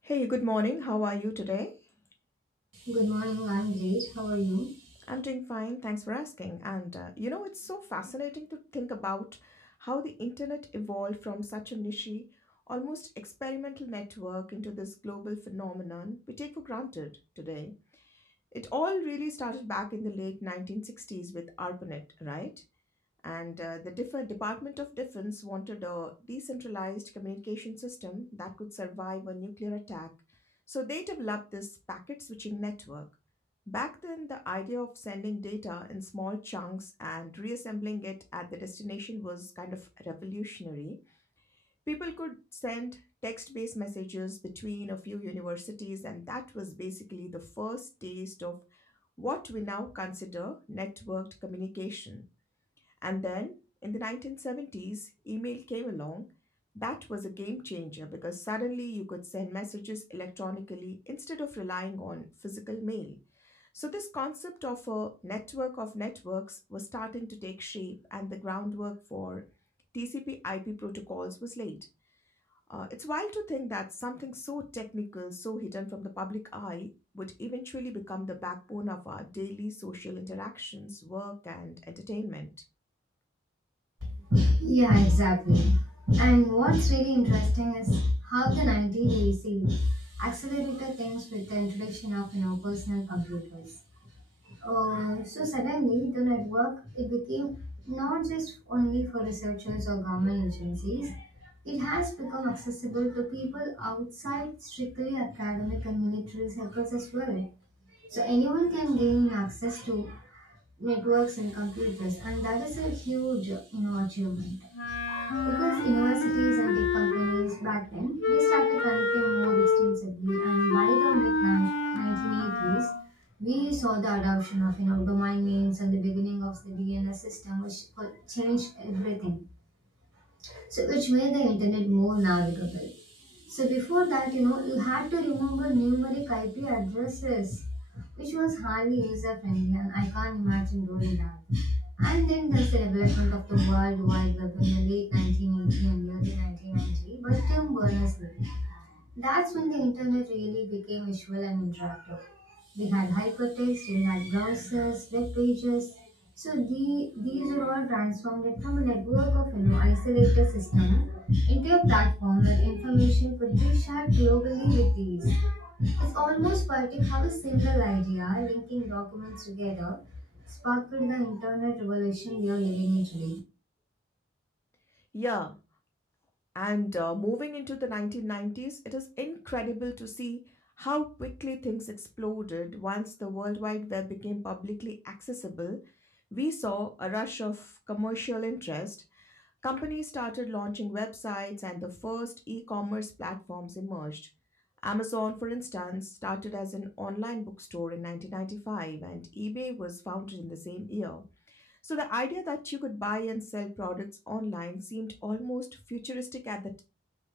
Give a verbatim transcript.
Hey, good morning. How are you today? Good morning, I'm great. How are you? I'm doing fine. Thanks for asking. And uh, you know, it's so fascinating to think about how the internet evolved from such a niche, almost experimental network into this global phenomenon we take for granted today. It all really started back in the late nineteen sixties with ARPANET, right? And uh, the different Department of Defense wanted a decentralized communication system that could survive a nuclear attack. So they developed this packet switching network. Back then, the idea of sending data in small chunks and reassembling it at the destination was kind of revolutionary. People could send text based messages between a few universities, and that was basically the first taste of what we now consider networked communication. And then in the nineteen seventies, email came along. That was a game changer because suddenly you could send messages electronically instead of relying on physical mail. So, this concept of a network of networks was starting to take shape, and the groundwork for T C P I P protocols was laid. Uh, it's wild to think that something so technical, so hidden from the public eye, would eventually become the backbone of our daily social interactions, work, and entertainment. Yeah, exactly. And what's really interesting is how the nineteen eighties accelerated things with the introduction of you know, personal computers. Uh, so suddenly, the network it became not just only for researchers or government agencies. It has become accessible to people outside strictly academic and military circles as well. So anyone can gain access to networks and computers, and that is a huge, you know, achievement. Because universities and tech companies back then they started connecting more extensively, and by the mid nineteen eighties, we saw the adoption of you know domain names and the beginning of the D N S system, which could change everything. So which made the internet more navigable. So before that, you know, you had to remember numeric I P addresses, which was hardly user friendly, and I can't imagine doing that. And then there's the development of the World Wide Web in the late nineteen eighty and early nineteen ninety by Tim Berners-Lee. That's when the internet really became visual and interactive. We had hypertext, we had browsers, web pages. So the, these were all transformed it from a network of you know, isolated system into a platform where information could be shared globally with ease. It's almost poetic how a single idea linking documents together sparked the internet revolution we are living in today. Yeah, and uh, moving into the nineteen nineties, it is incredible to see how quickly things exploded once the World Wide Web became publicly accessible. We saw a rush of commercial interest. Companies started launching websites, and the first e commerce platforms emerged. Amazon, for instance, started as an online bookstore in nineteen ninety-five, and eBay was founded in the same year. So the idea that you could buy and sell products online seemed almost futuristic at the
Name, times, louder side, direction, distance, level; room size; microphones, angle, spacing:
voice 1, 0.0-1.8 5.1-12.2 12.7-17.1 17.4-18.2 18.5-22.5 23.2-30.1 30.7-33.0 33.7-41.0 41.9-48.6 49.2-52.2 53.0-53.6 53.8-56.2 56.7-63.1 63.4-69.4 69.9-71.8 72.7-76.9 77.1-82.5 175.1-175.5 176.5-180.4 180.8-185.8 186.3-194.2 194.8-206.8, left 1 dB, 15° left, 0.4 m, -36 dB
voice 2, 2.8-4.7 84.3-93.7 94.6-97.5 97.8-101.3 101.6-107.5 108.1-110.5 110.8-114.6 115.1-122.9 123.4-129.4 130.4-137.6 138.2-156.0 156.4-170.0 170.6-173.4, equal, 80° right, 2.1 m, -27 dB
Wind instrument woodwind instrument, 114.7-117.6 118.2-123.0, left 4 dB, 80° left, 0.5 m, -27 dB
3.1 x 2.8 x 3.3 m
head